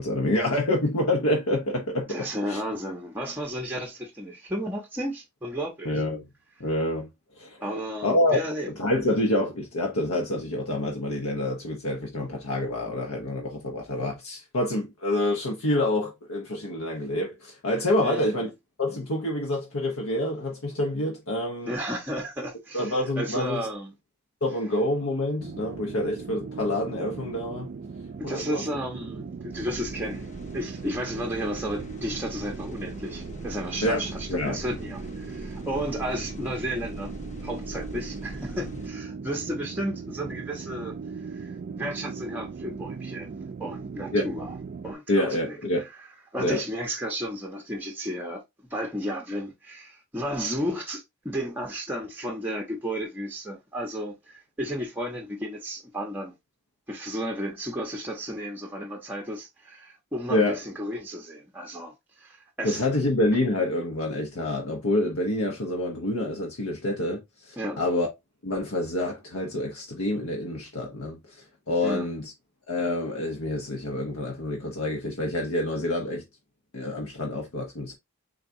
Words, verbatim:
Ja, irgendwann. Das ist ja der Wahnsinn. Was war solches Jahr, das trifft er nicht? fünfundachtzig? Unglaublich. Ja, ja. Aber, Aber ja, nee. teils natürlich auch, ich habe das halt natürlich auch damals immer die Länder dazu gezählt, wenn ich nur ein paar Tage war oder halt nur eine Woche verbracht habe. Aber trotzdem, also schon viel auch in verschiedenen Ländern gelebt. Aber erzähl mal weiter, ich meine, trotzdem Tokio, wie gesagt, peripherär hat es mich tangiert. Ähm, das war so ein Stop-and-Go-Moment, ne, wo ich halt echt für ein paar Ladeneröffnungen da war. Das ist, ähm, du wirst es kennen. Ich, ich weiß nicht, wann du hier warst, aber die Stadt ist einfach unendlich. Das ist einfach Stadt, ja, Stadt, Stadt. Ja. Das hört nie auf. Und als Neuseeländer, hauptsächlich, wirst du bestimmt so eine gewisse Wertschätzung haben für Bäumchen und Natur. Ja. Und, ja, ja, ja. und ja. ich merke es gerade schon so, nachdem ich jetzt hier bald ein Jahr bin. Man sucht den Abstand von der Gebäudewüste. Also ich und die Freundin, wir gehen jetzt wandern. Wir versuchen einfach den Zug aus der Stadt zu nehmen, so wann immer Zeit ist, um mal ja. ein bisschen grün zu sehen. Also das hatte ich in Berlin halt irgendwann echt hart, obwohl Berlin ja schon so mal grüner ist als viele Städte, ja. aber man versagt halt so extrem in der Innenstadt, ne? Und ja. äh, ich, mir jetzt, ich habe irgendwann einfach nur die Kotzerei gekriegt, weil ich halt hier in Neuseeland echt ja, am Strand aufgewachsen bin.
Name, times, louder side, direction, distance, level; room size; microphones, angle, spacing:
voice 1, 0.0-2.6 5.8-6.2 6.6-7.1 7.4-7.6 8.0-8.4 8.8-18.5 18.8-21.8 22.7-23.7 24.4-27.7 28.2-28.6 33.8-34.6 44.1-44.3 45.1-45.9 46.4-46.6 60.3-60.6 62.6-68.1 68.4-71.4 71.7-72.3 72.7-76.2 76.7-77.9, left 1 dB, 80° left, 0.8 m, -27 dB
voice 2, 2.1-6.0 7.6-8.7 18.0-18.3 21.7-23.9 28.2-30.3 30.5-37.1 37.4-40.9 41.3-44.5 44.8-46.1 46.3-48.4 48.7-56.3 56.9-62.8 67.6-67.8 71.8-72.1, equal, 10° right, 0.7 m, -33 dB
sound 1, 25.4-44.9, right 5 dB, 40° right, 0.3 m, -38 dB
sound 2, 29.5-38.9, left 1 dB, 35° left, 0.6 m, -42 dB
3.9 x 3.4 x 2.6 m
head